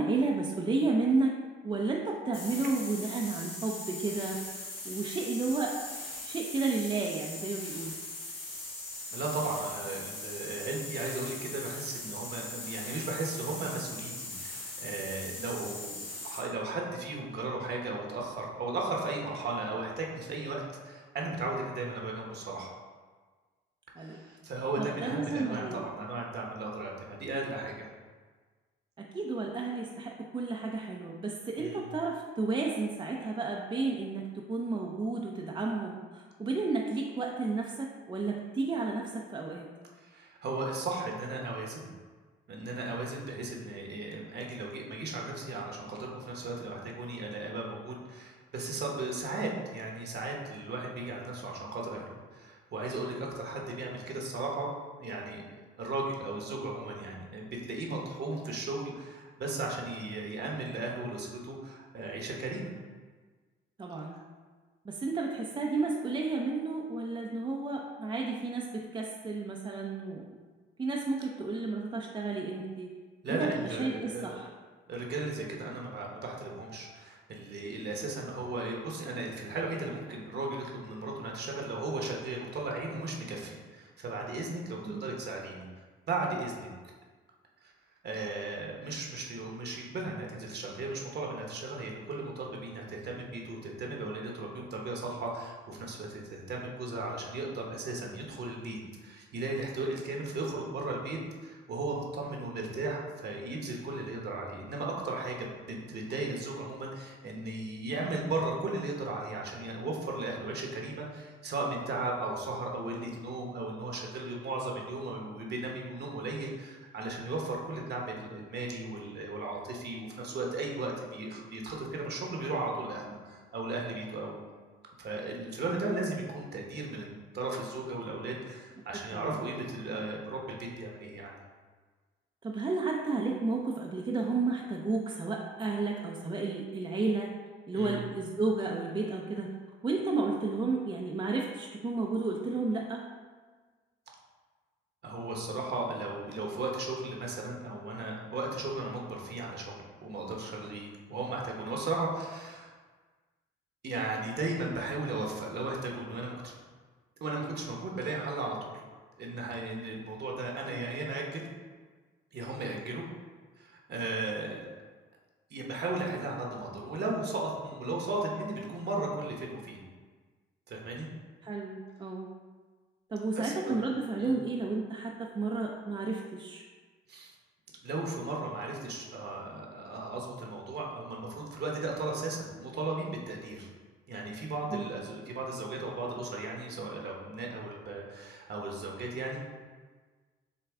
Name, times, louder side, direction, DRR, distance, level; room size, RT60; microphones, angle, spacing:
voice 1, 0.0-1.3 1.6-5.7 6.2-8.0 24.0-24.2 24.8-25.8 29.0-39.7 63.8-64.2 64.8-70.3 70.8-72.9 73.3-74.5 84.8-85.1 129.1-129.5 132.4-137.3 137.7-139.5 139.8-143.1 171.4-172.3 173.1-176.6 184.7-184.9, right 3 dB, 25° right, 0 dB, 0.5 m, -32 dB
sound 1, 2.3-16.5, left 2 dB, 85° left, 1.3 m, -40 dB
voice 2, 9.1-16.0 16.2-22.7 24.0-27.9 31.6-31.9 40.0-41.9 42.5-54.7 55.0-55.4 55.8-62.7 73.2-74.3 74.9-85.6 86.1-86.7 87.6-87.7 88.0-105.4 105.7-124.4 125.0-131.3 137.7-138.0 145.0-152.7 153.8-156.5 157.2-158.8 159.2-161.5 162.3-163.0 163.6-164.7 165.5-169.8 170.7-171.1 173.4-173.8 174.2-174.3 177.1-177.3 177.8-183.7 184.1-189.5, right 2 dB, 55° right, 0 dB, 1.0 m, -36 dB
6.7 x 2.3 x 3.5 m, 1.4 s
cardioid pair, 90°, 20 cm